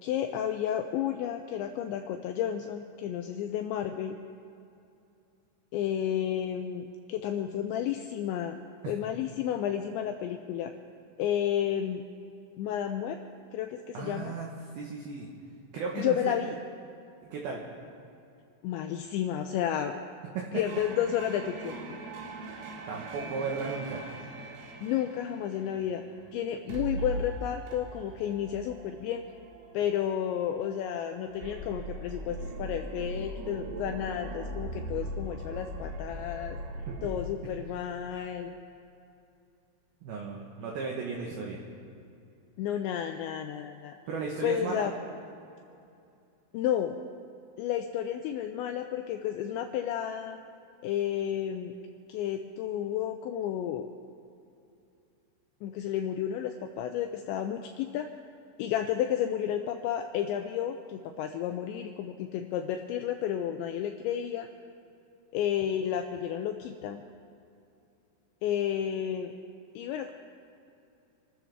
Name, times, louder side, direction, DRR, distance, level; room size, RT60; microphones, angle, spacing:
voice 1, 0.0-4.2 5.7-8.6 8.9-10.7 11.2-12.0 12.6-13.2 13.5-14.3 16.0-16.6 18.6-20.0 20.5-22.0 24.8-26.0 26.3-29.2 29.7-36.6 37.0-38.6 42.6-43.9 44.4-44.9 46.5-46.9 47.6-50.4 50.8-51.7 52.1-53.9 55.6-58.1 58.6-64.5 65.3-67.0 68.4-69.3 69.8-70.1, left 10 dB, 85° left, 5 dB, 2.6 m, -31 dB
voice 2, 13.9-14.5 14.8-15.3 15.7-16.3 17.3-17.6 20.4-20.6 22.9-24.0 36.9-37.0 40.0-41.6 44.1-44.9, right 5 dB, 70° right, -2 dB, 2.5 m, -35 dB
Sweet Unaccompanied Cello, 20.6-26.3 26.7-37.2, right 2 dB, 85° right, 4.4 m, -40 dB
27.5 x 13.0 x 3.6 m, 2.6 s
omnidirectional pair, 5.8 m